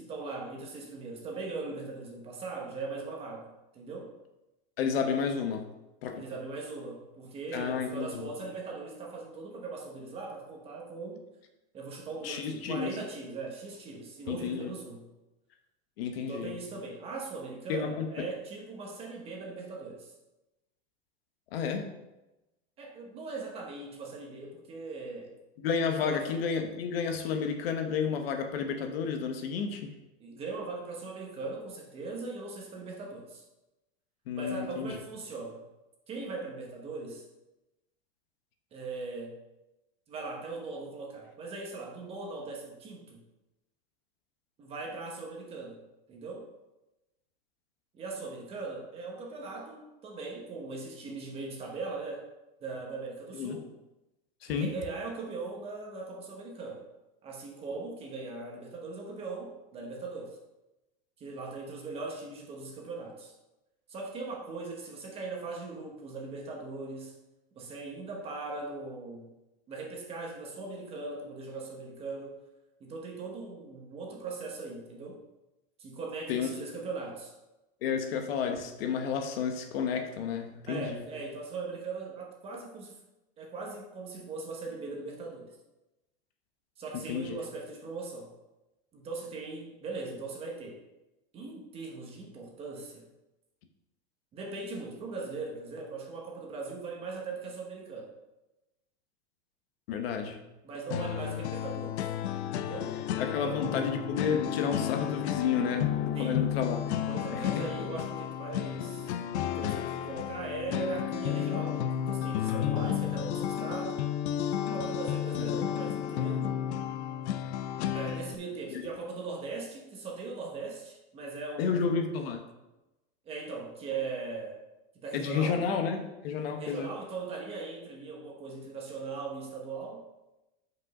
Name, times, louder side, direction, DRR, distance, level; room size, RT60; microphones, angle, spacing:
voice 1, 0.0-4.1 6.1-11.2 11.7-15.1 16.2-20.1 22.8-25.4 26.0-26.3 30.2-33.4 34.3-35.6 36.1-37.2 38.7-39.4 40.1-43.2 44.6-45.8 46.1-46.5 47.9-52.3 52.6-53.7 54.5-56.9 57.2-60.4 61.2-63.3 63.9-67.2 67.5-69.3 69.7-72.4 72.8-75.2 75.8-77.3 80.7-83.0 83.4-85.5 86.8-88.3 88.9-90.8 91.3-93.1 94.3-98.1 100.6-102.1 102.5-103.0 103.4-103.6 106.1-106.5 107.1-109.1 109.4-114.1 114.7-116.6 117.9-122.0 123.3-124.6 124.9-125.6 126.5-130.0, right 3 dB, 15° right, 0 dB, 1.0 m, -39 dB
voice 2, 4.8-5.7 6.0-6.3 7.5-8.3 12.2-13.0 14.3-14.7 16.0-16.6 17.7-18.1 21.5-21.9 25.6-29.9 34.3-35.0 53.3-53.6 54.4-54.7 76.3-76.5 77.8-81.0 87.1-87.4 99.9-100.4 103.2-106.9 107.3-107.6 115.4-115.6 118.7-118.8 121.6-122.4 125.1-126.9, left 6 dB, 60° left, 6 dB, 1.1 m, -31 dB
sound 1, 100.9-118.3, left 10 dB, 80° left, 0.6 m, -32 dB
6.2 x 5.5 x 5.3 m, 0.99 s
supercardioid pair, 175°, 33 cm